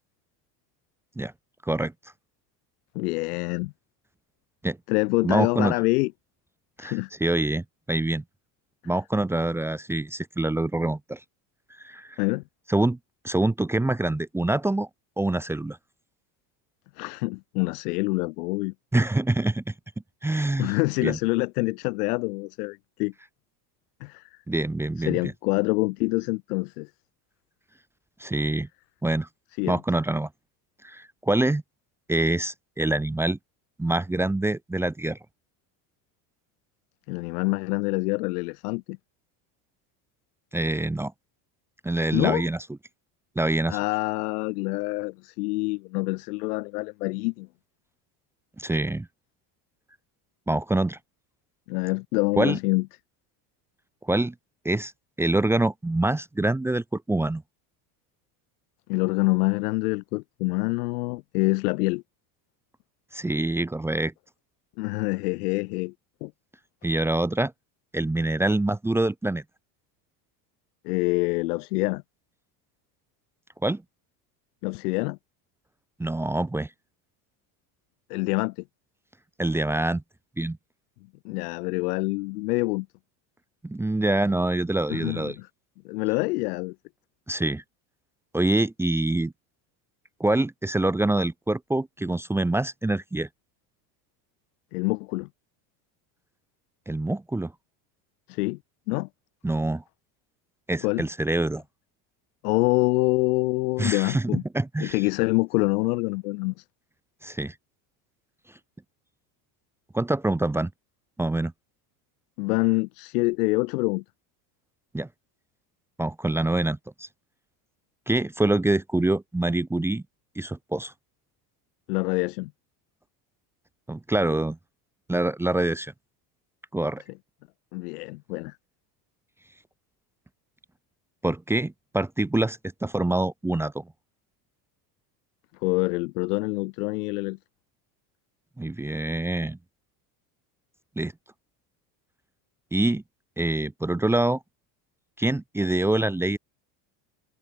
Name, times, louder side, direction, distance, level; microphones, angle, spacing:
voice 1, 2.9-3.7 4.9-6.1 6.8-7.1 12.2-12.4 17.0-18.7 20.6-23.1 24.0-24.4 25.0-26.9 29.6-29.8 37.1-39.0 42.1-42.5 43.7-47.5 51.7-52.9 58.9-62.0 64.8-65.9 66.2-66.3 70.8-72.0 74.6-75.2 78.1-78.6 81.2-82.9 84.9-85.5 85.8-86.7 94.7-95.3 98.3-98.6 98.9-99.1 100.8-101.0 102.4-104.4 104.8-106.6 112.4-114.0 121.9-122.5 127.7-128.6 135.6-137.4, left 25 dB, 85° left, 4.9 m, -26 dB
voice 2, 5.2-5.7 6.8-8.2 8.8-11.2 11.8-12.2 12.7-13.0 13.2-14.9 15.2-15.8 18.9-19.7 20.2-20.7 21.0-21.2 24.5-25.2 28.2-28.7 29.0-29.3 29.7-30.3 30.8-31.6 32.1-33.4 33.8-35.2 40.5-41.1 41.8-42.6 43.3-43.8 48.6-49.1 50.5-51.0 52.4-52.6 54.0-54.3 54.6-54.9 55.2-57.4 63.1-64.1 66.8-67.5 67.9-69.4 73.6-73.8 76.0-76.7 79.4-80.0 80.4-80.6 83.6-85.3 87.3-87.6 88.3-89.3 90.2-93.3 96.9-97.5 99.4-99.8 100.7-101.6 103.8-105.0 107.2-107.5 109.9-110.7 111.2-111.5 114.9-115.1 116.0-117.1 118.1-120.0 120.3-120.9 123.9-124.6 125.1-125.9 126.7-127.0 131.2-133.8 138.6-139.6 141.0-141.1 142.7-143.0 143.4-144.4 145.2-146.4, right 2 dB, 5° right, 1.3 m, -25 dB
cardioid pair, 160°, 44 cm